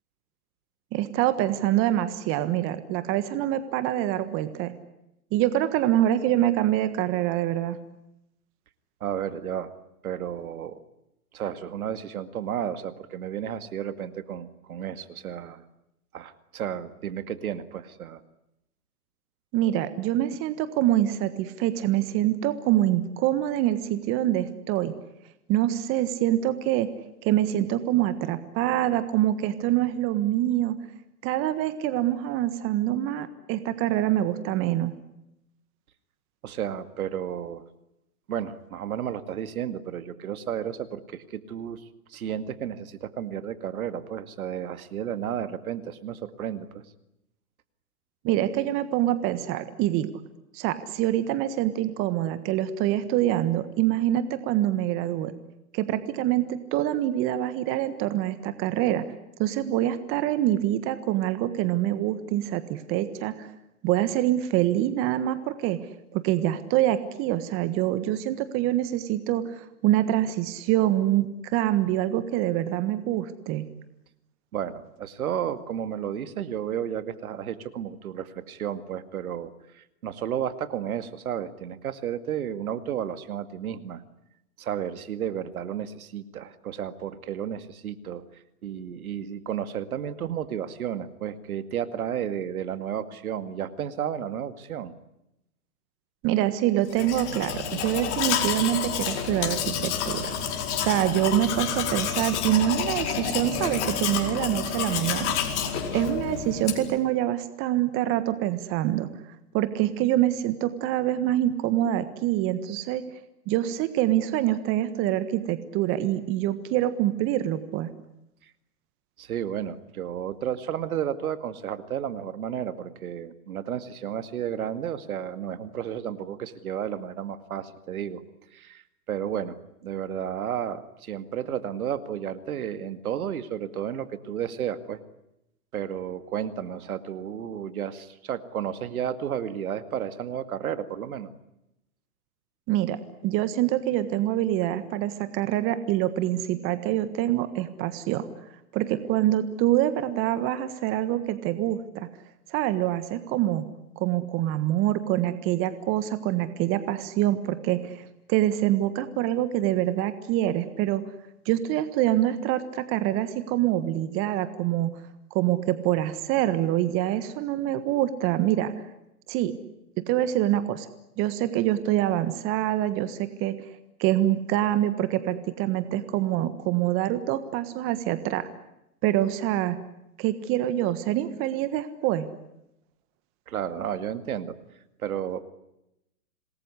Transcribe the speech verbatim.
He estado pensando demasiado. Mira, la cabeza no me para de dar vueltas. Y yo creo que lo mejor es que yo me cambie de carrera, de verdad. A ver, ya, pero, o sea, eso es una decisión tomada, o sea, ¿por qué me vienes así de repente con, con eso? O sea, ah, o sea, dime qué tienes, pues, o sea, Mira, yo me siento como insatisfecha, me siento como incómoda en el sitio donde estoy. No sé, siento que, que me siento como atrapada, como que esto no es lo mío. Cada vez que vamos avanzando más, esta carrera me gusta menos. o sea, pero, bueno, más o menos me lo estás diciendo, pero yo quiero saber, o sea, ¿por qué es que tú sientes que necesitas cambiar de carrera, pues, o sea, de, así de la nada, de repente, eso me sorprende, pues. Mira, es que yo me pongo a pensar y digo, o sea, si ahorita me siento incómoda, que lo estoy estudiando, imagínate cuando me gradúe, que prácticamente toda mi vida va a girar en torno a esta carrera. Entonces voy a estar en mi vida con algo que no me gusta, insatisfecha, voy a ser infeliz nada más porque, porque ya estoy aquí. O sea, yo, yo siento que yo necesito una transición, un cambio, algo que de verdad me guste. Bueno, eso como me lo dices, yo veo ya que estás, has hecho como tu reflexión, pues, pero no solo basta con eso, ¿sabes? Tienes que hacerte una autoevaluación a ti misma, saber si de verdad lo necesitas, o sea, por qué lo necesito, y, y conocer también tus motivaciones, pues, qué te atrae de, de la nueva opción. ¿Ya has pensado en la nueva opción? Mira, sí, lo tengo claro. Yo definitivamente quiero estudiar arquitectura. O sea, yo me he puesto a pensar y no es una decisión, ¿sabes?, que tomé de la noche a la mañana. Es una decisión que tengo ya bastante rato pensando, porque es que yo me siento cada vez más incómoda aquí y entonces yo sé que mi sueño está en estudiar arquitectura y, y yo quiero cumplirlo, pues. Sí, bueno, yo tra- solamente trato de aconsejarte de la mejor manera, porque una transición así de grande, o sea, no es un proceso tampoco que se lleva de la manera más fácil, te digo. Pero bueno, de verdad, siempre tratando de apoyarte en todo y sobre todo en lo que tú deseas, pues. Pero cuéntame, o sea, tú ya, s- o sea, conoces ya tus habilidades para esa nueva carrera, por lo menos. Mira, yo siento que yo tengo habilidades para esa carrera y lo principal que yo tengo es pasión, porque cuando tú de verdad vas a hacer algo que te gusta, ¿sabes? Lo haces como, como con amor, con aquella cosa, con aquella pasión, porque te desembocas por algo que de verdad quieres, pero yo estoy estudiando esta otra carrera así como obligada, como, como que por hacerlo, y ya eso no me gusta. Mira. Sí, yo te voy a decir una cosa. Yo sé que yo estoy avanzada, yo sé que, que es un cambio, porque prácticamente es como, como dar dos pasos hacia atrás. Pero, o sea, ¿qué quiero yo? ¿Ser infeliz después? Claro, no, yo entiendo, pero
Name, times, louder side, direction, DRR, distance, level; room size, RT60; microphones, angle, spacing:
voice 1, 0.9-4.7 5.3-7.8 19.5-24.9 25.5-26.9 27.2-30.8 31.2-34.9 48.2-50.1 50.5-55.3 55.7-59.0 59.4-63.5 63.8-65.8 66.1-73.6 96.2-100.3 100.8-105.3 105.9-109.1 109.5-113.0 113.5-117.9 142.7-143.0 143.2-148.3 148.7-152.1 152.5-153.6 154.0-161.0 161.4-164.9 165.3-168.7 169.3-169.5 170.0-170.9 171.2-173.5 174.0-178.5 179.0-179.8 180.2-182.3, right 13 dB, 30° right, 12 dB, 1.5 m, -25 dB
voice 2, 9.0-9.7 10.0-10.8 11.3-15.6 16.1-18.2 36.4-37.6 38.3-41.8 42.1-46.8 74.5-84.0 84.6-88.2 88.6-94.9 119.2-128.2 128.5-128.8 129.1-129.6 129.8-135.0 135.7-141.3 183.5-184.6 185.0-185.4, right 9 dB, 65° right, 11 dB, 2.3 m, -32 dB
Domestic sounds home sounds, 96.9-107.0, left 8 dB, 50° left, 4.9 m, -29 dB
27.0 x 20.5 x 9.8 m, 0.86 s
hypercardioid pair, 135°, 45 cm